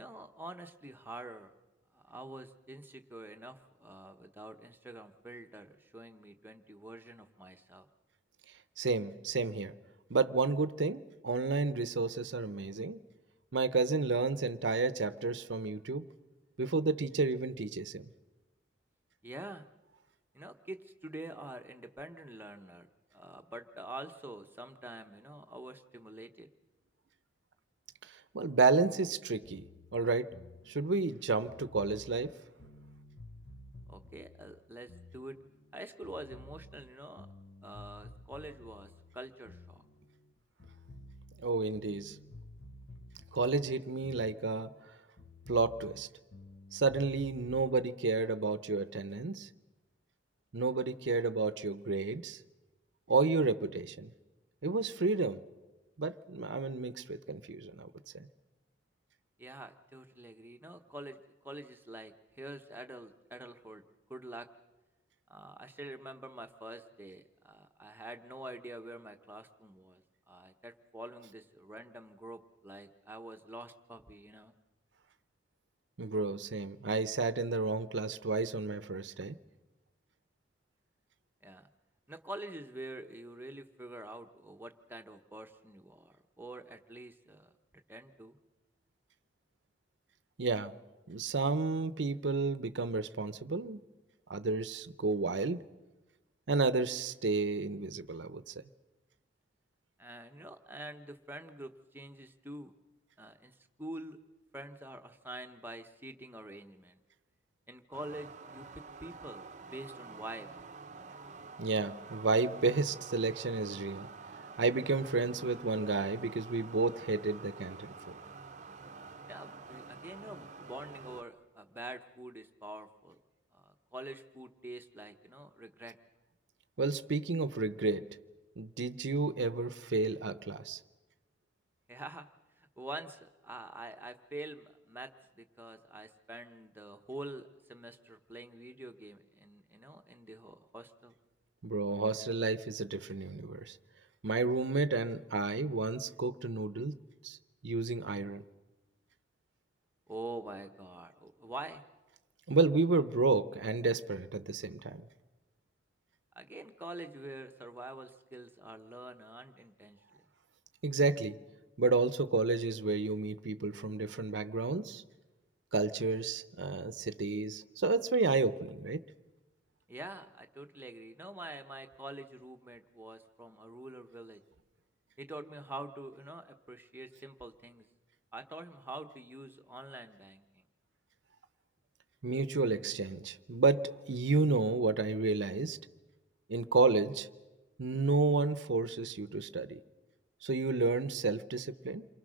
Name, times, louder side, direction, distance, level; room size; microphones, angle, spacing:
voice 1, 0.0-1.5 1.9-7.9 19.2-19.7 20.3-22.9 23.1-26.5 33.9-35.4 35.7-37.3 37.6-39.8 59.4-63.8 64.1-64.5 65.3-74.5 81.4-81.7 82.1-87.5 87.9-88.4 100.0-102.7 103.2-104.2 104.5-107.0 107.7-108.7 109.0-109.4 109.7-110.5 119.3-123.2 123.5-126.0 131.9-132.3 132.6-141.1 150.1-151.8 156.4-160.2 169.9-174.4 175.2-177.9 178.3-180.7, right 1 dB, 10° right, 1.0 m, -46 dB
voice 2, 8.8-9.7 10.1-13.0 13.5-16.1 16.6-18.0 28.1-29.6 29.9-30.3 30.7-32.3 41.4-42.2 43.3-44.7 45.5-46.1 46.7-49.5 50.5-52.4 53.1-54.1 54.6-55.4 56.0-58.3 76.0-79.4 90.4-90.8 91.1-93.8 94.3-95.6 96.5-98.5 111.6-114.1 114.6-118.2 126.8-128.1 128.6-130.8 141.6-143.8 144.2-147.0 147.2-147.4 147.6-148.4 152.5-155.1 160.8-161.4 161.8-165.0 165.7-169.0 182.2-185.8 186.5-187.3 187.8-189.8 190.4-192.1, right 3 dB, 75° right, 0.7 m, -31 dB
sound 1, 29.4-35.7 36.0-40.3 40.6-44.9 45.2-47.7, left 2 dB, 60° left, 0.9 m, -53 dB
sound 2, 107.9-121.2, right 4 dB, 40° right, 0.8 m, -49 dB
28.5 x 23.5 x 6.4 m
head